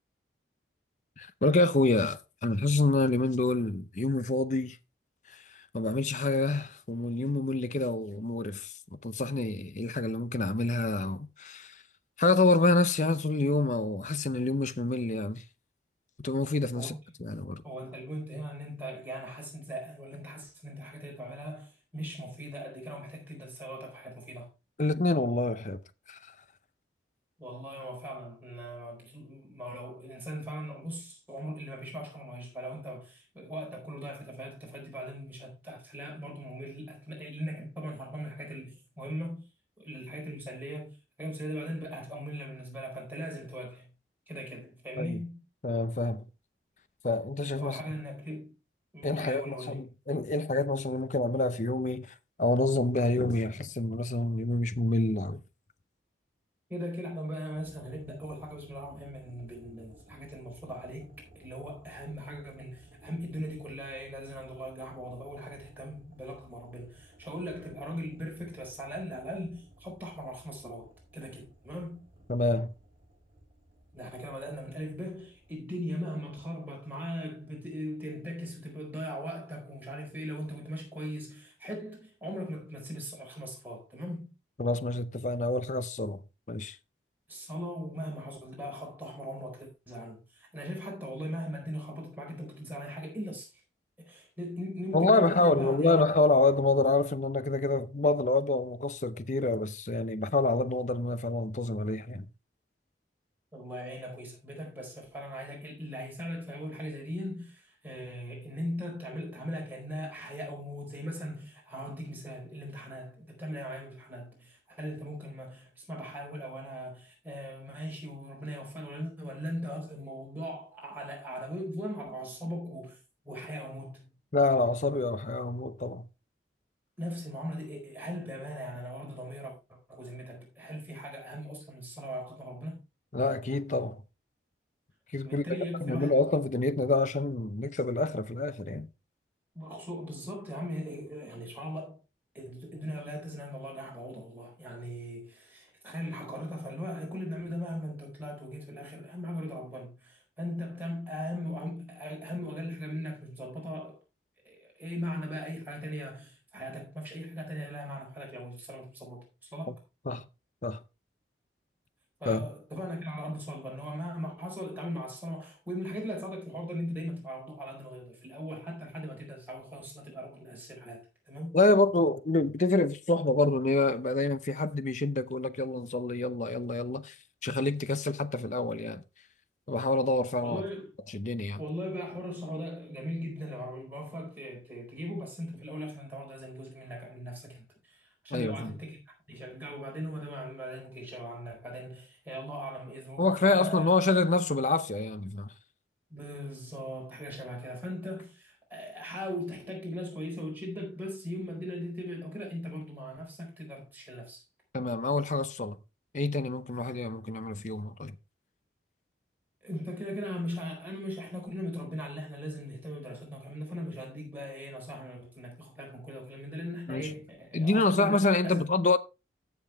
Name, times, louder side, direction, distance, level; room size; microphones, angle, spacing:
voice 1, 1.2-4.8 5.3-11.8 12.2-15.4 16.2-16.9 17.2-17.6 24.8-25.8 26.1-26.2 45.0-45.2 45.6-46.3 47.0-47.8 49.0-55.4 72.3-72.7 84.6-86.2 86.5-86.8 94.9-102.3 124.3-126.1 133.1-134.0 135.1-138.9 159.7-159.8 160.1-160.2 160.6-160.8 162.3-162.5 171.5-177.2 177.4-179.0 179.7-180.6 181.1-181.6 188.3-188.7 193.2-195.5 204.7-205.8 206.1-208.1 216.9-217.1 217.5-219.0, left 2 dB, 40° left, 0.7 m, -27 dB
voice 2, 17.6-24.5 27.4-39.4 39.8-43.9 44.3-45.4 47.6-48.5 48.9-49.9 56.7-72.0 73.9-84.3 87.3-93.5 94.0-95.9 103.5-123.0 123.2-124.1 127.0-132.8 135.2-136.1 139.5-142.0 142.3-154.0 154.4-159.8 162.2-171.0 171.3-171.6 180.4-180.9 181.6-189.0 189.3-193.9 196.1-204.4 209.6-218.8, equal, 10° right, 4.4 m, -39 dB
sound 1, 57.5-75.6, right 1 dB, 30° right, 3.8 m, -58 dB
13.5 x 7.0 x 3.4 m
head